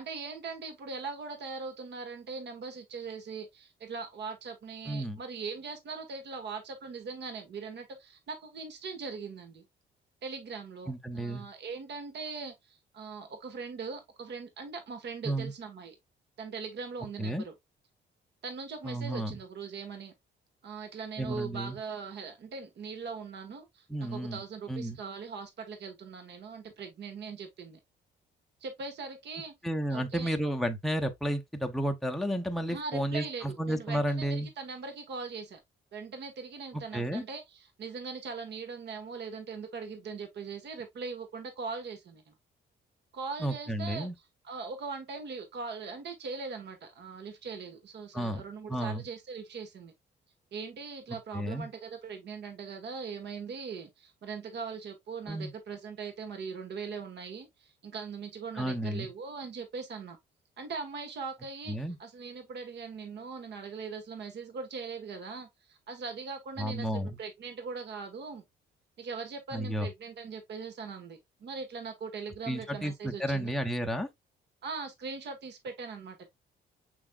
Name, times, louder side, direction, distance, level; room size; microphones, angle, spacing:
voice 1, 0.0-9.6 10.2-15.9 16.4-17.5 18.4-20.1 20.6-27.8 28.6-29.5 29.9-30.3 32.7-35.6 35.9-37.4 37.8-42.3 43.1-44.1 44.4-49.9 50.5-60.2 60.6-68.4 69.0-73.6 74.6-76.2, right 5 dB, 60° right, 1.2 m, -40 dB
voice 2, 4.9-5.2 10.9-11.5 15.2-15.5 17.2-17.4 18.8-19.4 21.2-21.8 23.9-25.0 29.6-34.5 36.7-37.2 43.4-44.2 48.1-48.4 48.7-49.1 51.3-51.7 55.3-55.5 58.5-59.1 61.7-62.0 66.6-67.2 69.5-69.9 72.5-74.1, right 1 dB, ahead, 0.8 m, -32 dB
6.1 x 3.4 x 2.2 m
cardioid pair, 90°, 20 cm